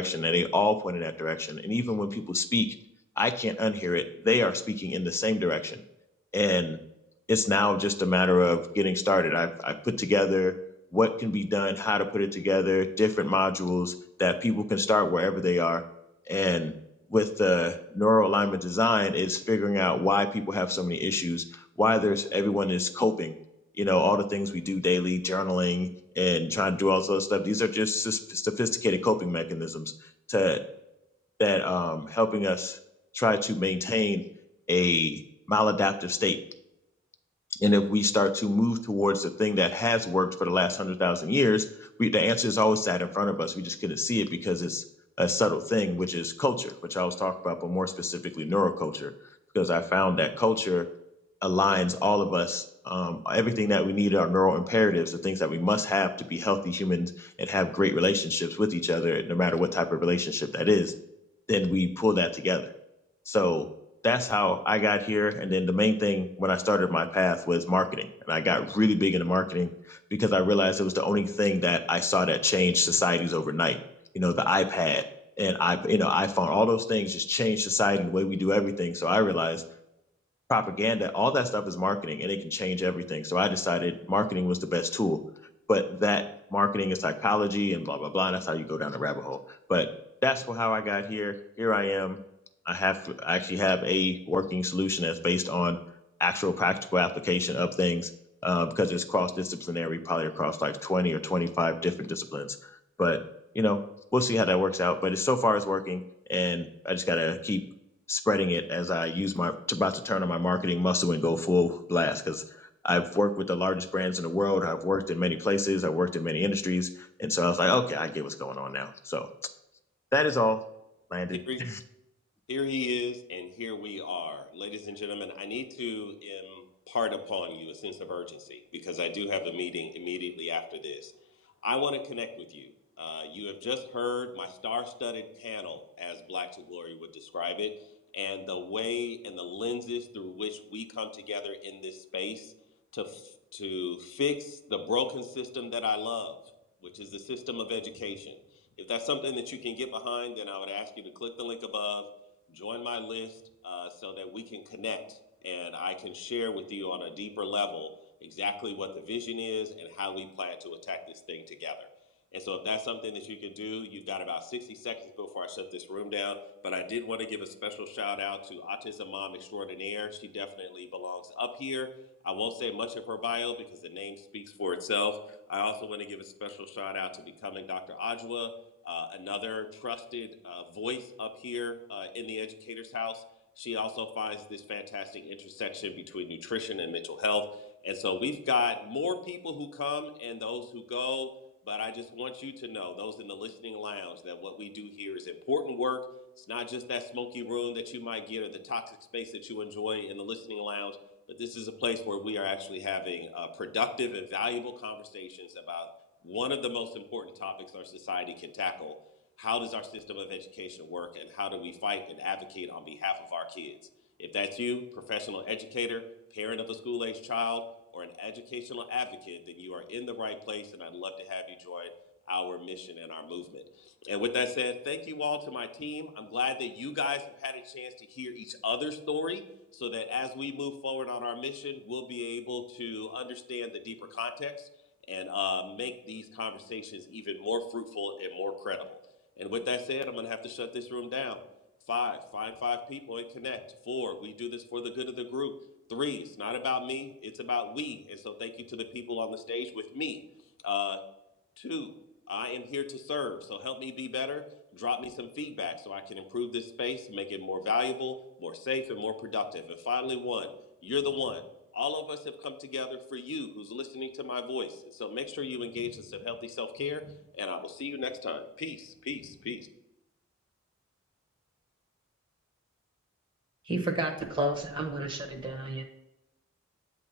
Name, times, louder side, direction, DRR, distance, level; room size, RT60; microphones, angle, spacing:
voice 1, 0.0-2.7 3.2-5.8 6.3-6.8 7.3-10.5 10.9-13.9 14.2-15.8 16.3-16.7 17.1-23.3 23.8-25.9 26.2-29.9 30.3-30.6 31.4-32.8 33.1-34.2 34.7-35.2 35.5-36.4 37.6-44.8 45.2-49.1 49.5-50.9 51.4-60.9 61.5-62.7 63.3-63.7 64.0-73.8 74.1-75.1 75.4-79.6 80.5-85.2 85.7-86.2 86.5-89.4 89.7-89.9 90.2-92.2 92.7-95.8 96.2-98.1 98.4-102.6 103.0-103.2 103.5-103.8 104.1-106.0 106.3-107.6 108.1-116.9 117.2-119.3 120.1-120.6 121.1-121.4 121.6-121.8, left 2 dB, 15° left, 8 dB, 0.3 m, -26 dB
voice 2, 122.5-131.1 131.6-137.7 138.1-142.5 142.9-146.4 146.8-148.4 148.8-152.0 152.5-153.4 153.6-155.2 155.4-157.9 158.2-161.0 161.3-161.9 162.3-166.4 166.6-171.9 172.2-173.6 173.8-175.2 175.5-178.5 178.8-183.2 183.6-187.4 187.8-191.3 191.6-196.0 196.4-201.0 201.3-205.9 206.2-209.0 209.4-213.8 214.2-216.0 216.3-217.6 217.9-221.9 222.3-229.4 229.7-234.7 235.1-239.0 239.4-241.4 241.9-243.6 243.9-245.5 245.9-250.2 250.6-251.0 251.6-251.9 252.3-254.4 254.7-260.5 260.8-261.4 261.7-269.7, left 5 dB, 75° left, 8 dB, 0.6 m, -34 dB
voice 3, 273.7-275.8, right 1 dB, 25° right, 3 dB, 0.9 m, -31 dB
8.5 x 2.8 x 5.4 m, 0.88 s
head